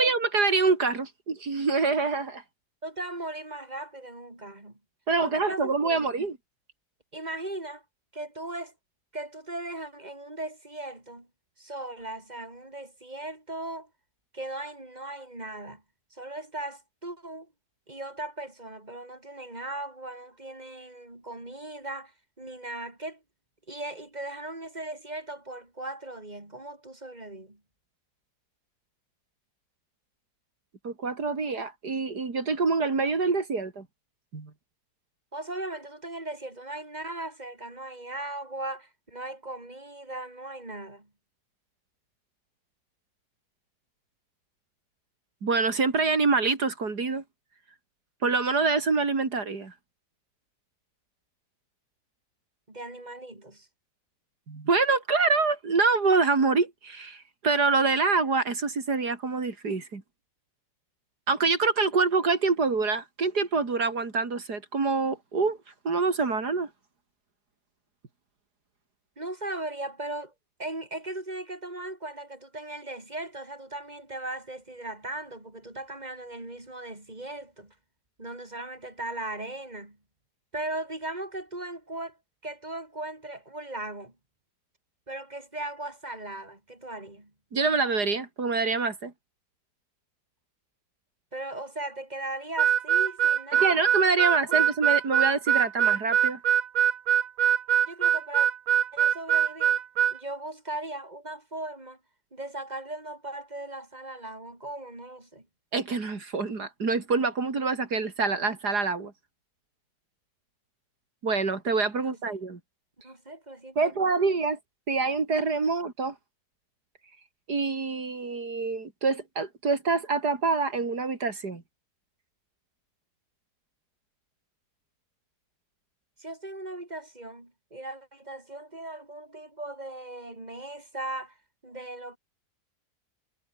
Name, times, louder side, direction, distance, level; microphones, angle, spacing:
voice 1, 0.0-2.4 5.1-6.4 30.8-33.9 34.3-34.5 45.4-47.2 48.2-49.7 54.5-60.0 61.3-65.6 65.8-66.7 87.5-89.1 93.6-96.4 105.7-109.1 111.2-112.6 113.8-114.6 114.9-116.1 117.5-121.6, right 4 dB, 90° right, 3.8 m, -26 dB
voice 2, 2.8-4.8 5.2-6.1 7.1-7.8 8.1-8.7 9.1-11.3 11.6-13.9 14.3-15.8 16.1-17.5 17.9-23.2 23.7-27.6 35.3-41.1 52.7-53.7 69.2-70.3 70.6-77.7 78.2-80.0 80.5-82.2 82.4-84.1 85.1-87.3 91.3-93.8 94.4-94.6 97.8-98.5 98.9-99.8 100.1-102.0 102.3-105.5 111.9-112.4 113.0-114.3 126.2-131.4 131.6-132.2, right 2 dB, 25° right, 4.4 m, -38 dB
Harmonica, 92.6-100.2, right 9 dB, 60° right, 1.4 m, -23 dB
omnidirectional pair, 1.7 m